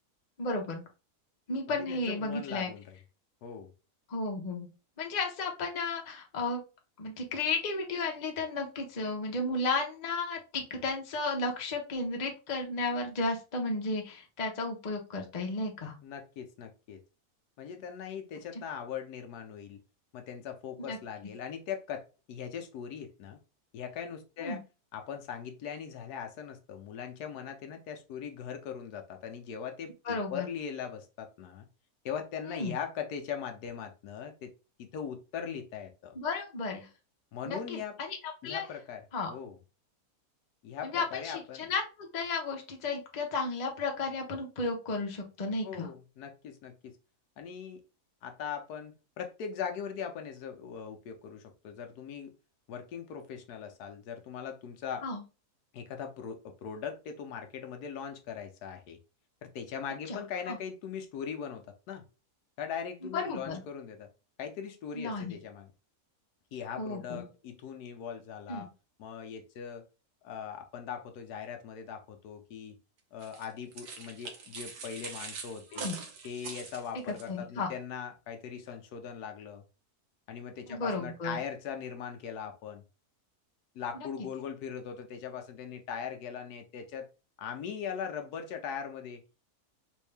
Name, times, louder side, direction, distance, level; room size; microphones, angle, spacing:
voice 1, 0.4-0.8 1.5-2.7 4.1-4.7 5.0-6.6 7.0-15.9 20.9-21.0 24.4-24.6 30.0-30.5 32.4-32.7 36.1-36.9 37.4-38.2 38.4-38.7 39.1-39.3 40.8-45.9 55.0-55.2 60.1-60.6 63.1-63.6 64.9-65.4 66.8-67.2 68.5-68.7 75.7-76.0 77.1-77.7 80.7-81.4 83.9-84.1, left 3 dB, 35° left, 0.7 m, -33 dB
voice 2, 1.7-3.0 3.4-3.7 16.0-17.0 17.6-19.8 20.1-23.4 23.7-24.6 24.9-31.7 32.0-34.5 34.8-36.1 37.3-38.0 38.4-39.6 40.6-41.7 45.6-47.0 47.4-47.8 48.2-52.3 52.7-55.1 55.7-59.0 59.4-62.0 62.6-64.1 64.4-65.7 66.5-68.7 69.0-69.9 70.2-72.8 73.1-75.9 76.2-79.6 80.3-82.8 83.7-87.1 87.4-89.2, left 7 dB, 80° left, 1.2 m, -40 dB
sound 1, 73.2-77.3, right 5 dB, 80° right, 1.4 m, -43 dB
3.6 x 2.6 x 3.3 m
omnidirectional pair, 1.6 m